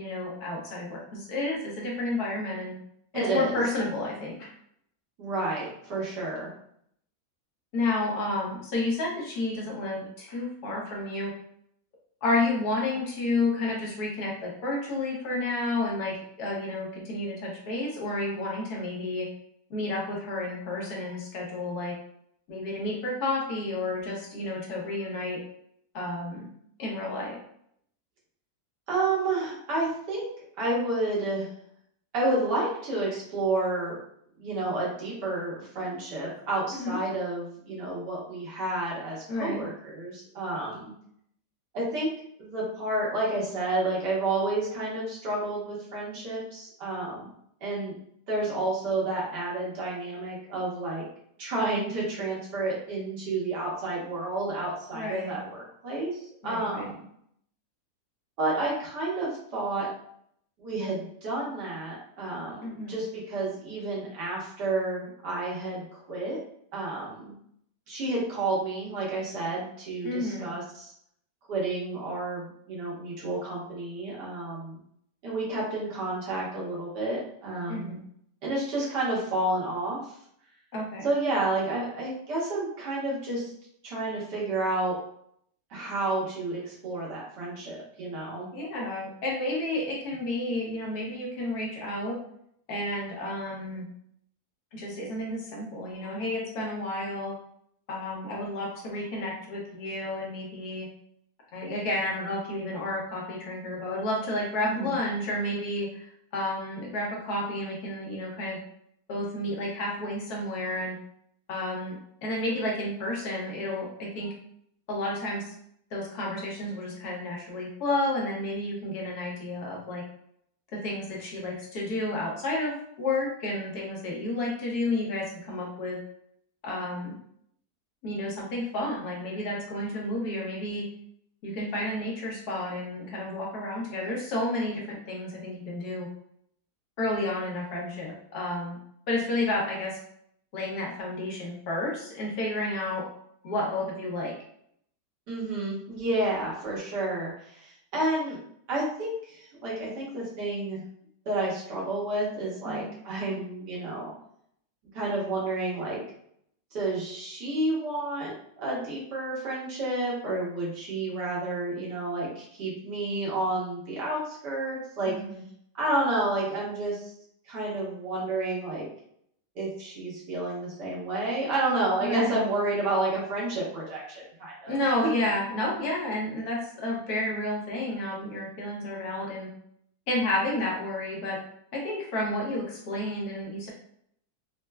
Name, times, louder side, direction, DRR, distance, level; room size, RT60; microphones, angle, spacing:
voice 1, 0.0-2.8 3.1-4.5 7.7-11.3 12.2-19.3 19.7-21.9 22.5-25.4 25.9-26.5 26.8-27.4 36.7-37.0 39.3-39.6 54.9-55.4 56.4-56.9 62.6-63.0 70.0-70.5 77.7-78.0 80.7-81.1 88.5-92.2 92.7-93.8 94.7-97.3 97.9-100.9 101.5-106.1 106.3-108.6 109.1-111.0 111.5-114.3 114.9-115.5 115.9-120.0 120.7-126.0 126.6-127.1 128.0-130.8 131.4-136.1 137.0-138.8 139.1-140.0 140.5-143.0 143.4-144.3 152.6-152.9 165.1-165.4 172.0-172.4 174.7-179.5 180.1-181.4 181.7-183.7, left 2 dB, 70° left, -3 dB, 1.3 m, -31 dB
voice 2, 3.1-3.7 5.2-6.5 28.9-30.3 30.6-31.5 32.1-34.0 34.4-40.9 41.7-42.1 42.4-47.3 47.6-47.9 48.3-51.0 51.4-57.1 58.4-59.9 60.6-66.4 66.7-67.4 67.9-70.9 71.5-74.8 75.2-78.0 78.4-80.0 81.0-83.5 83.8-85.0 85.7-88.5 104.6-104.9 145.3-148.4 148.7-150.8 151.2-154.1 154.9-156.0 156.7-165.1 165.8-167.1 167.5-168.8 169.5-174.9, right 2 dB, 85° right, -5 dB, 1.7 m, -30 dB
4.3 x 2.0 x 2.2 m, 0.69 s
omnidirectional pair, 1.8 m